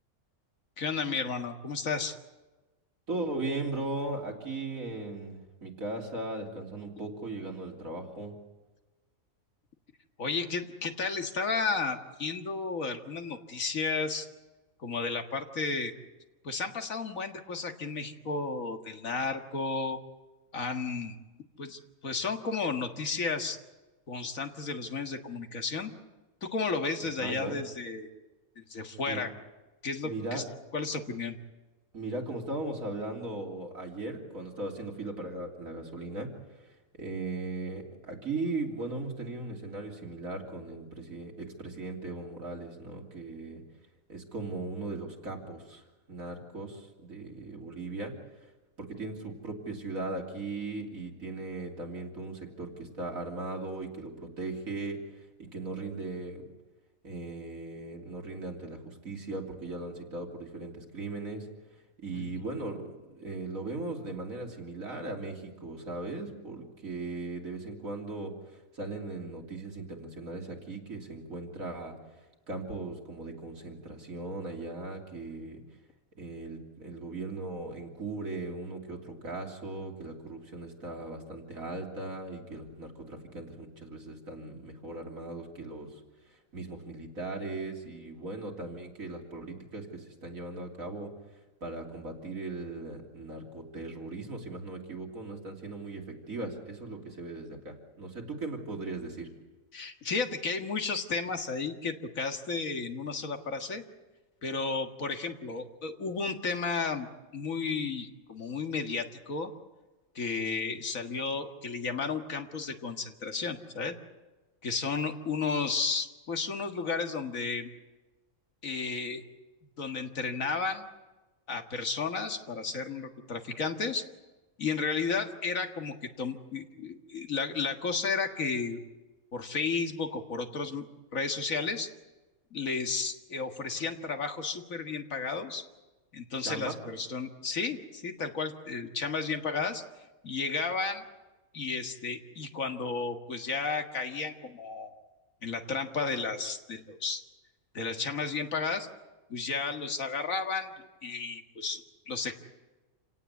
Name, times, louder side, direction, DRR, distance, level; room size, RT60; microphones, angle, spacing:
voice 1, 0.8-2.2 10.2-14.3 14.8-15.9 16.4-20.0 20.5-21.2 21.6-23.6 24.1-25.9 26.4-28.1 28.6-29.3 29.8-30.4 30.7-31.4 62.1-62.3 99.7-103.8 104.4-107.1 107.3-109.5 110.2-114.0 114.6-117.7 118.6-119.2 119.8-120.9 121.5-124.0 124.6-128.8 129.3-130.9 131.1-131.9 132.5-135.6 136.1-139.8 140.2-141.0 141.5-144.9 145.4-147.2 147.7-148.9 149.3-152.4, left 4 dB, 70° left, 5 dB, 2.1 m, -33 dB
voice 2, 3.1-8.4 27.2-27.6 29.1-29.2 30.0-30.5 31.9-43.6 44.1-48.5 48.8-56.5 57.0-61.5 62.0-72.0 72.5-75.6 76.2-86.0 86.3-91.1 91.6-99.3 136.4-136.8, right 2 dB, 75° right, 1 dB, 3.7 m, -38 dB
28.0 x 17.5 x 8.4 m, 1.2 s
omnidirectional pair, 1.4 m